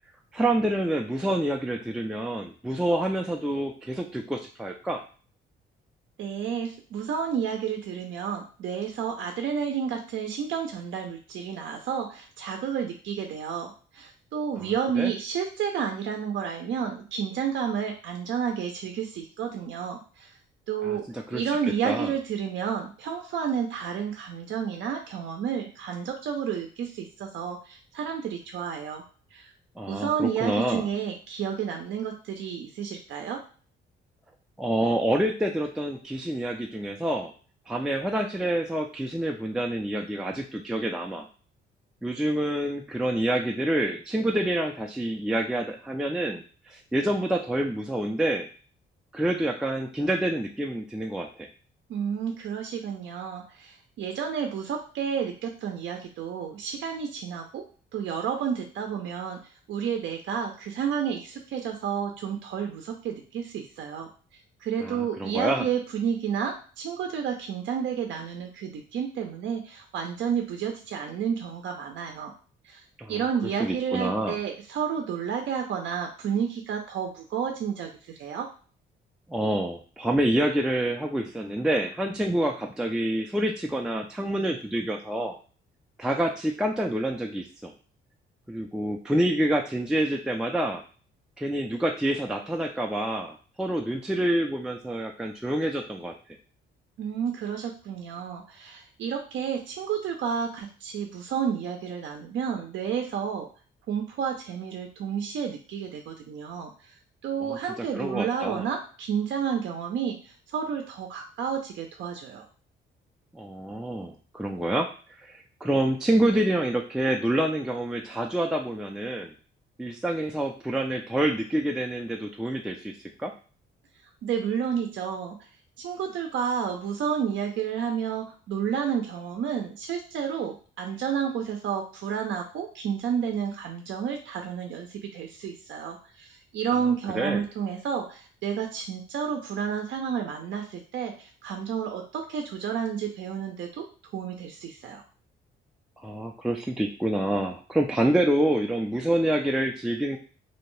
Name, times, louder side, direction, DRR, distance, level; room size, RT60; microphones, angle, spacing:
voice 1, 0.3-5.0 14.6-15.1 20.8-21.4 21.8-22.1 29.8-30.9 34.6-37.3 37.7-41.3 42.0-48.5 49.1-51.5 64.8-65.7 73.0-73.2 73.6-74.4 79.3-85.4 86.0-87.7 88.5-90.8 91.4-96.1 107.4-107.6 107.9-108.7 113.3-114.9 115.2-119.3 119.8-122.9 123.2-123.3 137.2-137.4 146.0-150.2, right 1 dB, 5° right, 1 dB, 0.3 m, -27 dB
voice 2, 6.2-20.3 20.7-29.0 29.3-29.5 29.9-33.4 51.9-57.6 57.9-59.4 59.7-64.1 64.6-72.3 72.6-72.8 73.1-78.5 97.0-103.5 103.9-106.7 107.2-112.5 124.2-125.4 125.8-143.9 144.1-145.0, right 7 dB, 70° right, 3 dB, 0.5 m, -31 dB
2.7 x 2.1 x 3.0 m, 0.39 s
cardioid pair, 90°, 20 cm